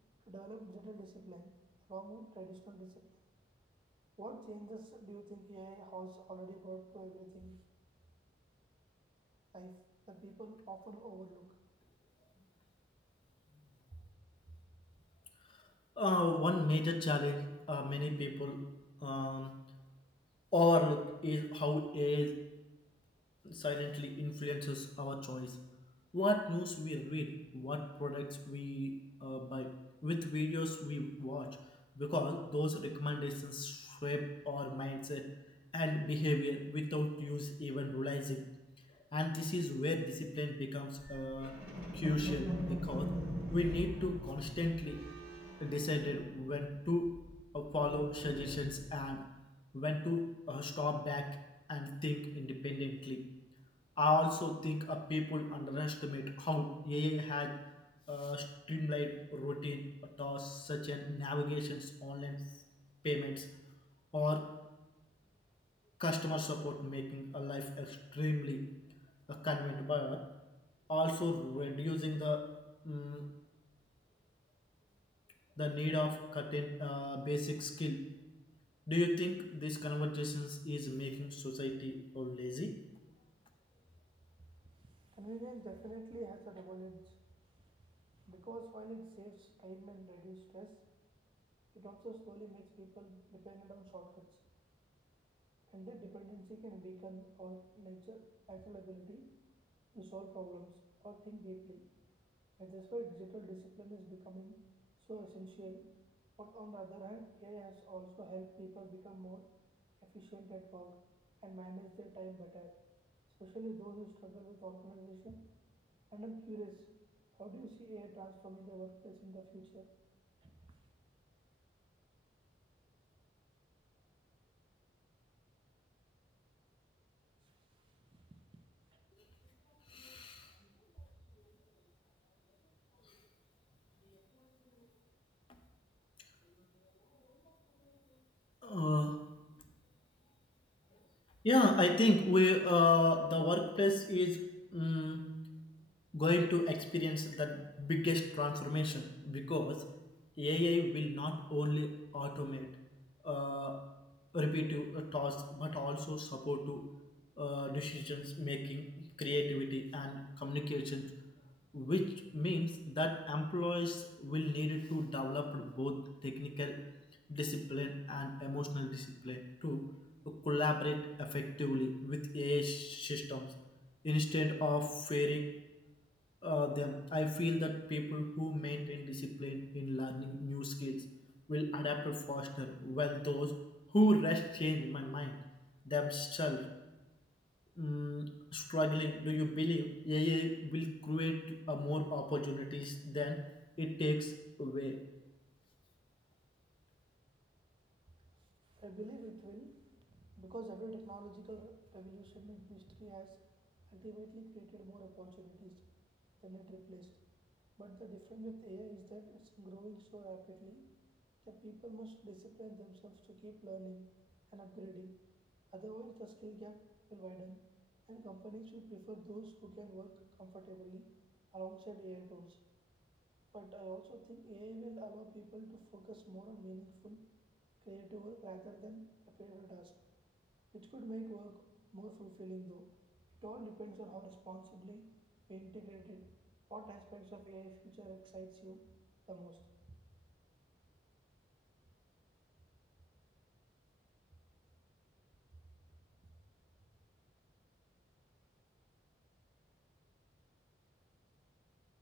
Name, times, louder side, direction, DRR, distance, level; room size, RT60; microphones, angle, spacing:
voice 1, 0.3-1.6 1.9-3.1 4.2-7.6 9.5-11.6 84.7-87.2 88.2-90.9 91.7-94.4 95.7-99.3 99.9-101.9 102.6-104.7 105.0-105.9 106.4-109.5 110.0-111.1 111.4-112.8 113.4-115.5 116.1-116.9 117.3-119.9 120.4-120.5 128.1-128.2 128.9-129.0 130.5-130.6 198.7-203.4 203.9-205.8 206.4-207.2 207.8-210.9 211.4-214.1 214.5-215.2 215.7-217.6 218.1-221.1 221.5-222.6 223.5-227.3 227.8-229.9 230.7-233.0 233.4-235.2 235.5-236.3 236.7-238.9 239.3-239.6, right 2 dB, 30° right, 6 dB, 0.5 m, -49 dB
voice 2, 16.0-18.6 19.0-19.6 20.5-22.4 23.4-25.6 26.1-29.7 30.0-31.5 32.0-35.3 35.7-38.4 39.1-41.6 41.9-43.1 43.5-45.0 45.6-47.2 47.5-49.2 49.7-51.3 51.7-53.2 54.0-57.5 58.1-59.8 60.2-62.4 63.0-63.5 64.1-64.5 66.0-68.6 69.3-70.2 70.9-72.4 72.8-73.3 75.6-78.0 78.9-82.8 129.9-130.5 138.6-139.2 141.4-144.4 144.7-145.3 146.1-149.8 150.4-152.7 153.2-153.8 154.3-156.8 157.4-161.1 161.7-166.8 167.3-169.9 170.3-173.5 174.0-175.5 176.4-181.0 181.5-183.5 183.9-185.4 185.8-186.7 187.8-193.5 193.8-194.3 194.6-195.0, left 2 dB, 30° left, 6 dB, 0.6 m, -35 dB
sound 1, 41.0-46.6 46.9-49.2, equal, 10° right, 1.4 m, -42 dB
9.7 x 6.1 x 4.2 m, 1.1 s
head